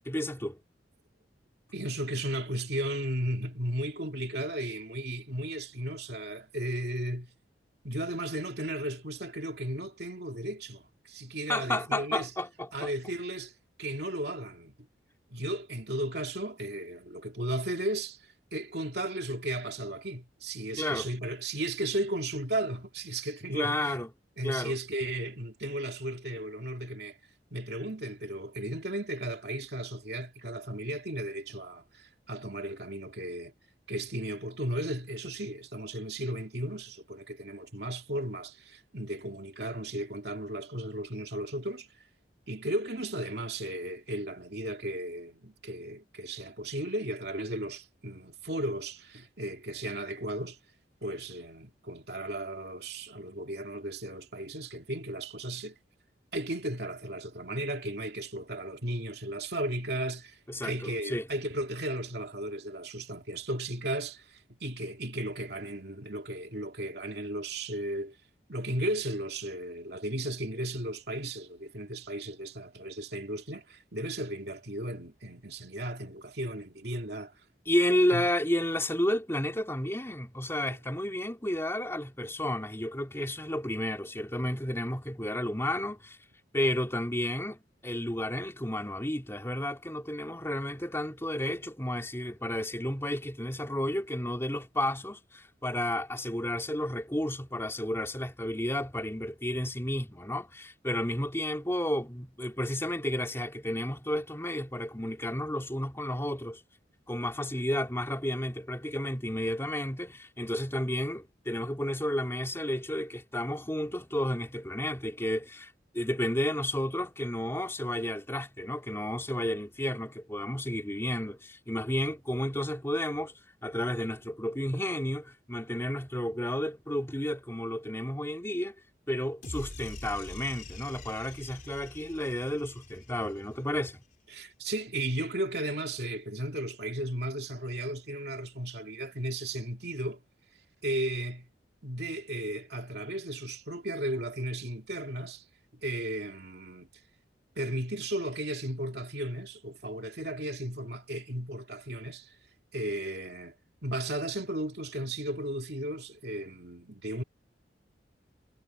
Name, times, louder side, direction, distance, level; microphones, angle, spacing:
voice 1, 0.0-0.6 11.5-12.9 20.8-21.1 23.5-24.1 24.4-24.7 60.5-61.3 77.6-86.2 86.5-106.6 107.1-123.3 123.6-128.7 129.1-134.0, left 1 dB, 15° left, 3.3 m, -32 dB
voice 2, 1.7-7.3 7.8-12.3 12.7-13.5 13.8-14.7 15.3-18.2 18.5-24.0 24.4-27.2 27.5-33.5 33.9-41.9 42.5-50.6 51.0-55.7 56.3-68.2 68.5-77.3 78.1-78.3 134.3-140.2 140.8-141.5 141.8-145.4 145.8-146.9 147.6-152.4 152.7-153.5 153.8-157.2, right 1 dB, 60° right, 2.7 m, -35 dB
sound 1, 129.4-133.8, left 2 dB, 45° left, 3.8 m, -45 dB
head